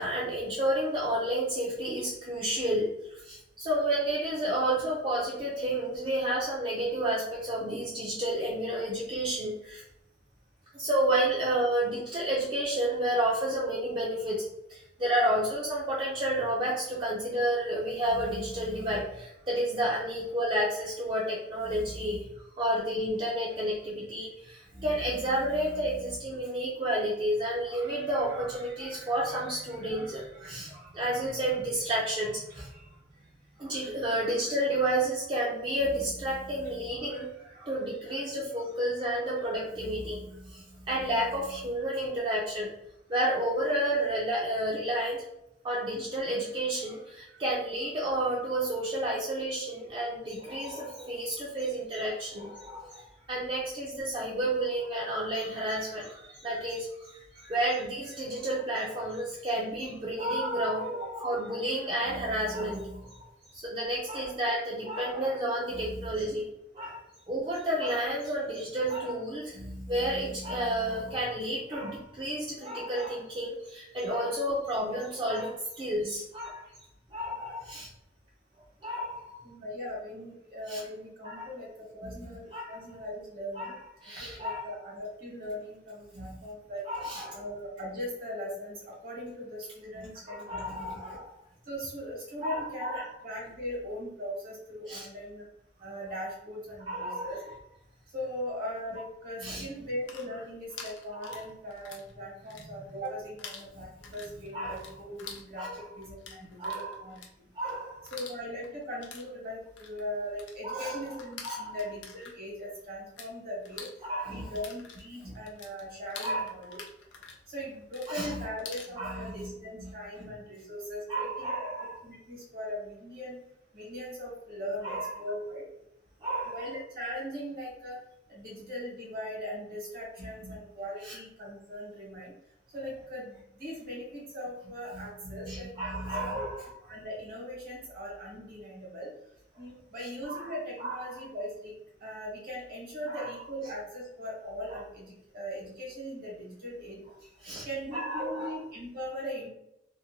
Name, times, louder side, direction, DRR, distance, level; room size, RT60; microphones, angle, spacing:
voice 1, 0.0-9.8 10.7-32.9 33.6-42.7 43.1-45.2 45.6-66.5 66.7-67.0 67.3-76.7 77.1-77.9 78.8-79.3 80.7-80.8 81.2-81.5 82.0-82.1 82.5-83.0 83.6-84.7 86.1-86.4 86.9-87.4 90.3-91.3 92.4-93.1 94.9-95.1 96.9-97.5 99.4-99.7 101.2-101.4 103.8-103.9 104.5-104.8 105.6-105.8 106.6-107.1 107.6-108.1 110.6-111.2 111.4-111.8 114.1-114.5 115.2-115.3 116.2-116.4 116.7-116.8 118.1-118.4 119.0-119.5 119.8-119.9 121.1-122.0 124.8-125.1 126.2-126.6 130.5-130.6 131.0-131.1 135.0-135.1 135.5-136.7 140.3-140.5 140.8-141.3 143.1-143.3 147.4-147.7 147.9-148.6, right 1 dB, 25° right, -4 dB, 0.4 m, -31 dB
voice 2, 79.4-83.8 84.2-86.8 87.3-91.2 91.6-95.4 95.8-97.4 98.1-107.5 108.1-113.9 114.3-116.8 117.5-121.7 122.0-123.4 123.7-125.6 126.4-128.0 128.3-132.3 132.7-135.7 136.2-136.5 136.9-139.1 139.6-141.7 142.0-147.3 147.6-149.5, equal, 55° right, -3 dB, 1.1 m, -39 dB
sound 1, 99.8-102.1 102.4-103.1 103.4-113.3 113.6-118.9, left 5 dB, 85° left, 0.5 m, -47 dB
2.5 x 2.1 x 2.7 m, 0.82 s
head